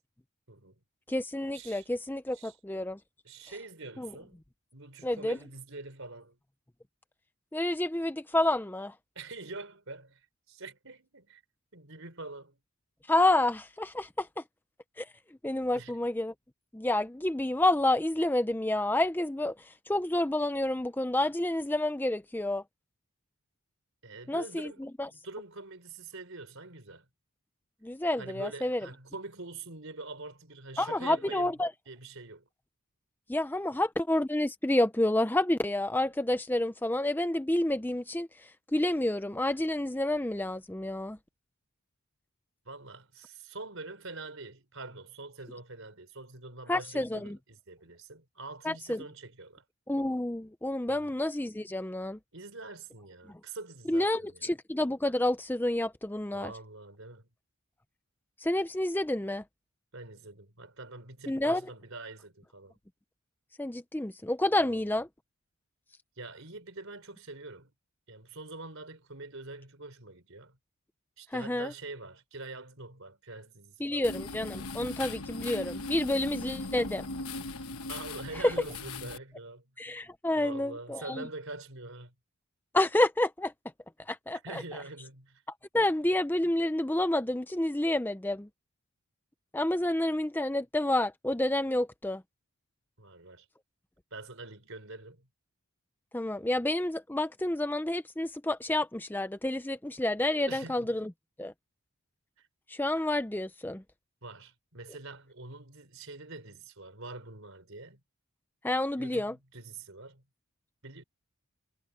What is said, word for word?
Hı hı. Kesinlikle, Ş- kesinlikle katılıyorum. Şey izliyor Hı, musun? Bu Türk nedir? komedi dizileri falan. Recep İvedik falan mı? Yok be. Şey gibi falan. Ha, benim aklıma gelen. Ya gibi valla izlemedim ya. Herkes bö- çok zorbalanıyorum bu konuda. Acilen izlemem gerekiyor. Ee, böyle Nasıl durum izlemez? durum komedisi seviyorsan güzel. Güzeldir Hani ya, böyle severim. ha, komik olsun diye bir abartı bir ha, şaka Ama habire yapayım orada diye bir şey yok. ya ama habire oradan espri yapıyorlar. Habire ya arkadaşlarım falan. E ben de bilmediğim için gülemiyorum. Acilen izlemem mi lazım ya? Valla son bölüm fena değil. Pardon, son sezon fena değil. Son sezondan Kaç başlayınca da sezon? izleyebilirsin. Altıncı Kaç sezon? sezonu çekiyorlar. Oo, oğlum Hı ben hı. bunu nasıl izleyeceğim lan? İzlersin ya. Kısa dizi Bu ne zaten ara ya. çıktı da bu kadar altı sezon yaptı bunlar? Vallahi değil mi? Sen hepsini izledin mi? Ben izledim. Hatta ben bitirip Ne ara- baştan bir daha izledim falan. Sen ciddi misin? O kadar mı iyi Vallahi. lan? Ya iyi, bir de ben çok seviyorum. Yani bu son zamanlardaki komedi özellikle çok hoşuma gidiyor. İşte Hı hatta hı. şey var. Giray Altınok var. Prens dizisi falan. Biliyorum canım. Onu tabii ki biliyorum. Bir bölüm izledim. Allah helal olsun be kral. Aynen. Vallahi senden de kaçmıyor ha. Yani. Tamam, diğer bölümlerini bulamadığım için izleyemedim. Ama sanırım internette var. O dönem yoktu. Var var. Ben sana link gönderirim. Tamam. Ya benim z- baktığım zaman da hepsini spa- şey yapmışlardı. Telif etmişlerdi. Her yerden kaldırılmıştı. Şu an var diyorsun. Var. Mesela onun di- şeyde de dizisi var. Var bunlar diye. He, onu YouTube biliyorum. dizisi var. Bili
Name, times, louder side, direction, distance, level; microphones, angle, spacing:
voice 1, 0.5-0.8 1.5-1.8 2.3-2.5 3.2-4.4 4.7-6.4 9.1-11.4 11.7-12.6 15.7-16.0 24.0-27.1 28.2-32.5 33.7-33.8 42.6-49.6 50.9-51.1 52.3-54.5 56.3-57.2 59.9-62.8 64.6-64.9 66.2-67.7 68.1-70.6 71.2-74.1 77.9-79.8 80.3-82.2 84.4-85.4 93.0-93.5 94.1-95.3 100.5-100.9 102.4-102.5 104.2-108.0 109.0-110.2 110.8-111.0, right 3 dB, 65° right, 4.3 m, -45 dB
voice 2, 1.1-3.0 4.0-4.1 5.0-5.4 7.5-8.9 13.1-14.4 15.0-15.1 15.4-16.3 16.7-22.6 24.3-25.1 27.8-28.9 30.8-31.7 33.3-41.2 46.7-47.4 48.6-49.0 49.9-52.2 53.9-56.5 58.4-59.4 61.3-61.6 63.6-65.1 71.3-71.7 73.8-77.1 78.4-78.5 79.8-81.3 82.7-83.5 84.1-84.6 85.7-88.5 89.5-92.2 96.1-101.1 101.4-101.5 102.7-103.8 108.6-109.3, left 1 dB, 10° left, 0.5 m, -29 dB
sound 1, 74.0-79.2, left 3 dB, 80° left, 1.2 m, -39 dB
head